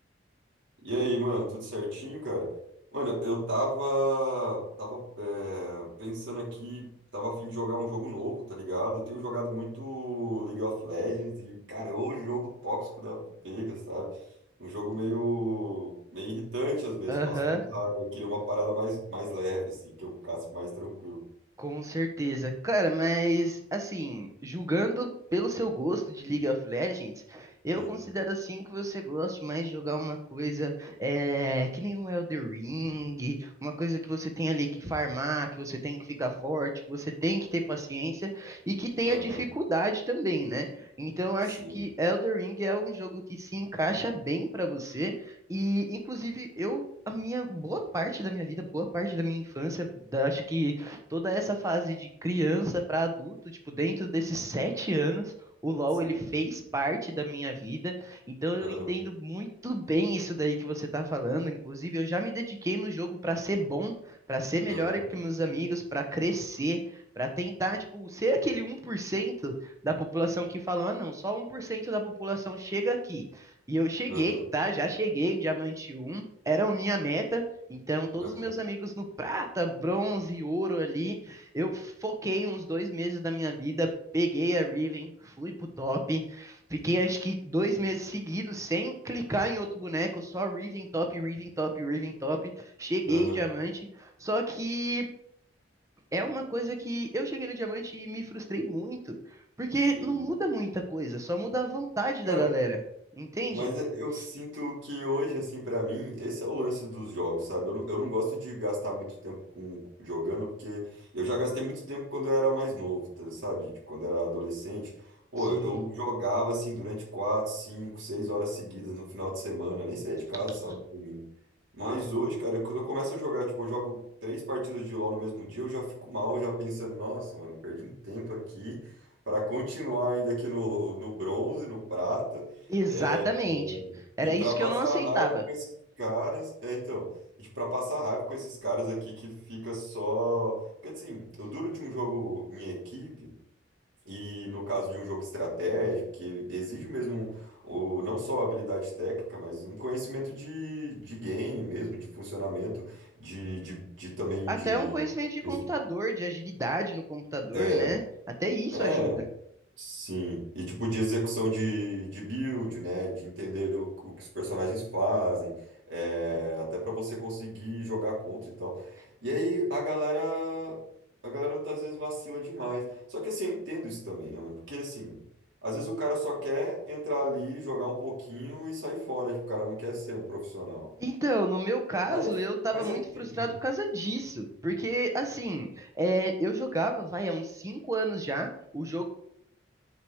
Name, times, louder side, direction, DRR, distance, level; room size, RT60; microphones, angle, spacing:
voice 1, 0.8-2.5 2.9-14.1 14.6-21.2 27.7-28.1 39.0-39.4 41.6-41.8 56.0-56.2 58.6-58.9 64.7-65.0 74.1-74.4 78.2-78.3 93.1-93.4 99.9-100.1 102.3-102.5 103.5-114.9 115.3-121.2 121.7-128.9 129.3-132.5 132.9-133.9 134.2-135.6 136.0-137.1 137.4-143.3 144.1-155.0 155.4-155.7 157.5-157.9 158.7-159.2 159.8-165.5 165.9-170.8 171.2-175.2 175.6-180.9 182.1-182.3 182.7-183.5, equal, 85° right, -4 dB, 3.5 m, -32 dB
voice 2, 17.1-17.6 21.6-77.4 77.7-83.9 84.1-95.1 96.1-102.8 103.2-103.7 115.5-115.8 132.7-133.8 134.2-135.4 154.5-158.0 158.4-159.1 181.0-189.1, right 1 dB, 15° right, 4 dB, 1.1 m, -31 dB
9.2 x 4.8 x 4.7 m, 0.74 s
head